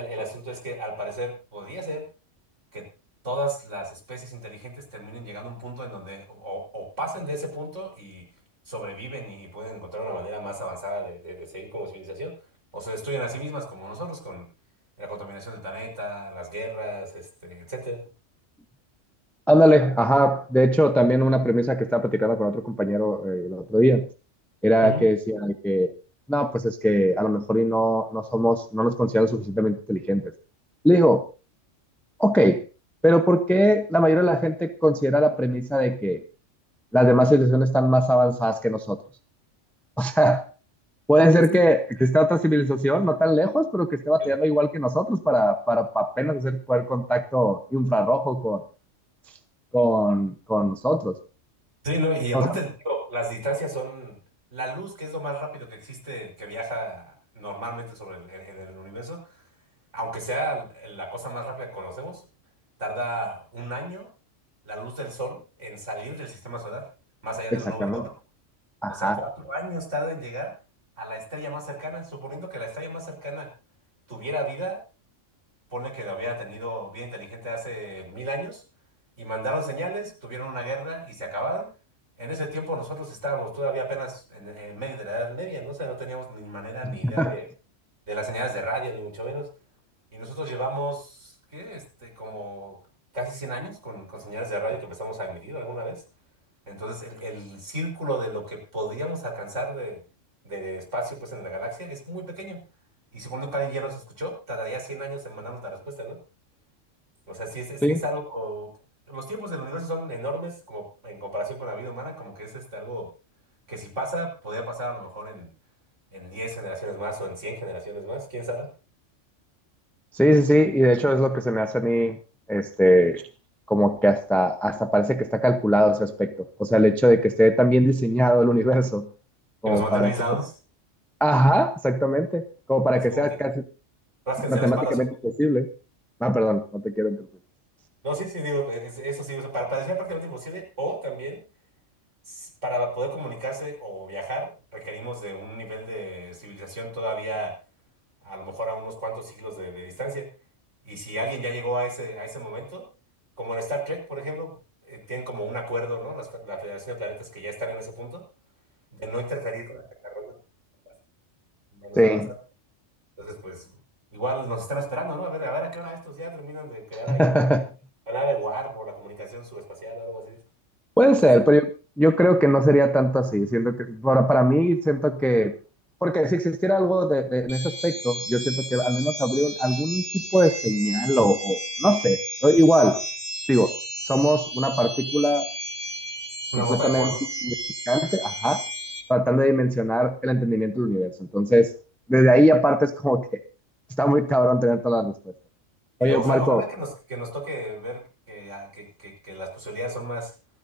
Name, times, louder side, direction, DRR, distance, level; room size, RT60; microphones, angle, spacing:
voice 1, 0.0-2.0 2.7-2.8 3.2-8.2 8.7-12.3 12.7-14.5 15.0-18.0 24.8-25.0 41.5-41.6 44.2-44.3 51.8-54.2 54.5-59.2 59.9-62.2 62.8-64.1 64.6-66.8 67.2-68.1 68.9-70.5 71.0-73.5 74.1-74.8 75.7-78.6 79.2-81.7 82.2-87.5 88.1-89.5 90.1-92.8 93.1-96.0 96.7-100.0 100.4-102.6 103.1-106.2 107.3-108.7 109.1-113.1 113.7-115.5 116.1-118.7 129.6-130.5 133.1-133.4 134.3-135.3 138.0-141.4 142.3-147.5 148.2-150.2 150.9-152.8 153.4-154.5 154.8-158.2 158.9-160.4 161.7-162.2 163.2-163.7 164.1-167.5 168.1-170.4 171.1-171.3 186.5-187.2 196.0-198.0 198.3-200.3, right 1 dB, 70° right, 1 dB, 4.7 m, -32 dB
voice 2, 19.5-24.1 24.6-25.9 26.3-30.2 30.8-31.2 32.2-32.6 33.0-36.2 36.9-39.0 40.0-40.4 41.1-48.6 49.7-51.1 52.3-52.5 67.5-68.0 68.8-69.2 86.8-87.3 107.8-108.0 120.1-122.2 122.5-123.2 123.7-126.3 126.6-129.1 129.6-130.1 131.2-132.4 132.7-133.6 134.5-135.1 135.4-135.7 136.2-137.2 162.0-162.3 167.1-167.6 171.0-171.7 172.0-175.5 176.0-183.0 183.5-183.7 184.0-185.4 186.7-187.1 187.4-187.5 187.9-188.6 189.1-191.7 192.1-193.4 194.0-195.1 196.0-196.6, equal, ahead, 8 dB, 0.7 m, -21 dB
sound 1, 177.5-189.0, right 1 dB, 20° right, 1.4 m, -33 dB
26.5 x 10.5 x 2.7 m, 0.32 s
omnidirectional pair, 1.3 m